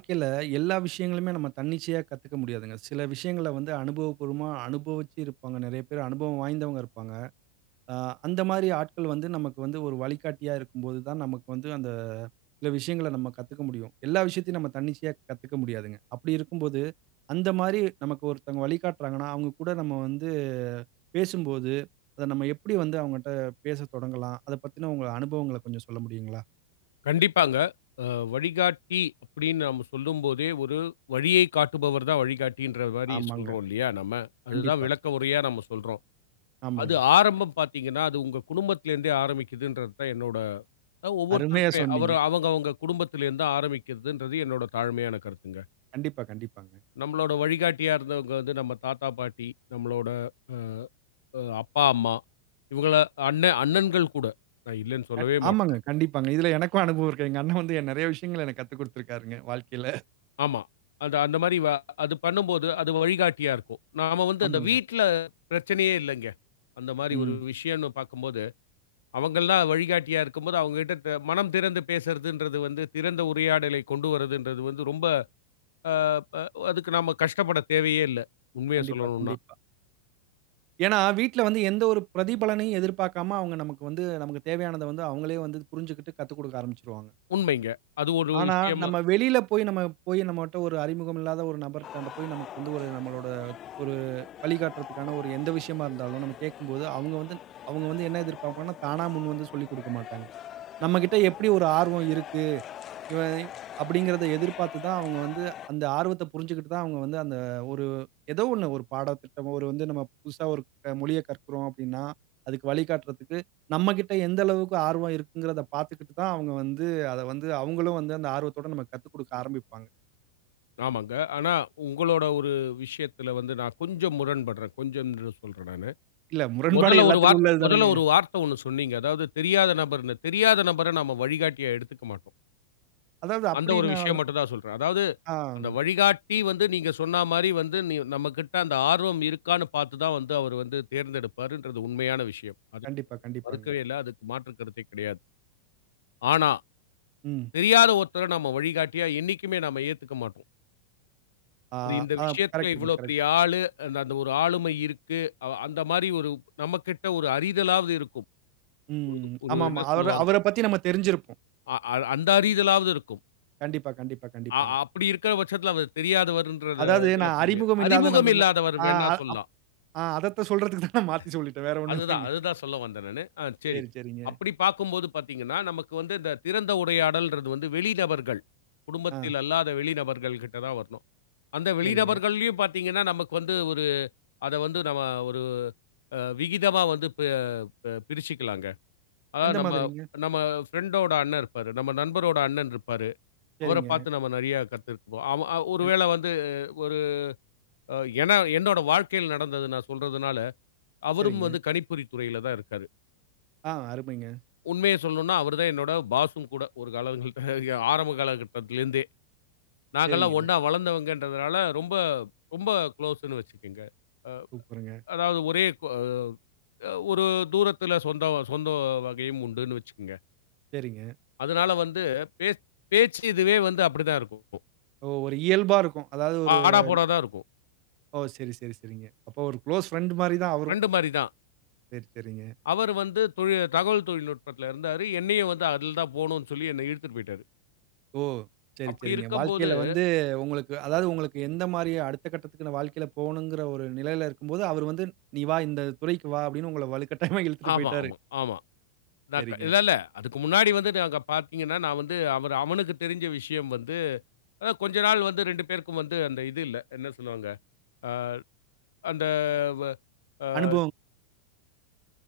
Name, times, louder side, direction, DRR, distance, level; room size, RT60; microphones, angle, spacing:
voice 1, 0.0-7.3 7.9-12.3 12.6-16.9 17.3-20.8 21.1-21.9 22.2-26.4 33.1-33.6 34.5-34.7 36.6-36.9 41.3-42.2 45.9-46.7 55.2-60.0 64.4-64.8 67.1-67.4 78.8-79.0 79.2-79.4 80.8-87.1 88.3-97.4 97.7-100.3 100.8-102.6 103.1-103.5 103.8-112.1 112.5-113.4 113.7-115.9 116.2-119.9 126.3-128.0 133.2-134.2 135.3-135.8 142.8-143.7 147.2-147.5 151.7-153.1 158.9-161.2 163.6-164.7 166.8-168.4 168.8-169.4 169.9-172.3 173.7-174.4 179.1-179.3 181.8-182.2 189.4-190.1 193.6-194.1 195.8-195.9 201.2-201.6 203.6-204.4 210.1-210.3 214.5-215.0 220.7-221.2 225.0-227.0 228.1-229.1 229.4-230.8 231.9-232.5 238.1-238.5 238.8-248.1 249.4-249.7 260.5-260.9, right 21 dB, 40° right, 0.3 m, -29 dB
voice 2, 27.1-27.7 28.0-36.0 36.8-40.6 41.0-45.6 47.0-50.9 51.3-52.2 52.7-54.3 54.7-55.5 60.4-60.7 61.0-63.6 63.9-66.3 66.8-68.5 69.1-75.3 75.8-78.3 78.5-79.4 87.3-88.9 120.8-125.9 126.7-132.2 133.5-135.2 135.6-142.9 143.4-145.2 146.2-146.6 147.5-150.3 151.8-158.2 159.1-160.2 161.7-163.2 164.5-169.4 171.9-173.8 174.3-178.4 178.9-181.0 181.5-184.1 184.4-185.7 186.1-188.7 189.3-193.1 193.6-197.3 197.9-200.5 201.0-202.9 204.7-209.1 209.9-213.9 214.2-214.5 215.1-216.4 216.8-220.2 221.4-222.6 222.9-224.4 226.5-227.4 230.7-231.3 232.7-237.4 238.9-240.0 247.6-248.6 249.3-254.2 254.6-257.6 258.0-258.4 259.0-260.0 260.4-260.9, left 11 dB, 60° left, 0.6 m, -26 dB
sound 1, 91.8-105.7, left 11 dB, 30° left, 1.3 m, -43 dB
open air
figure-of-eight pair, 90°, 0 cm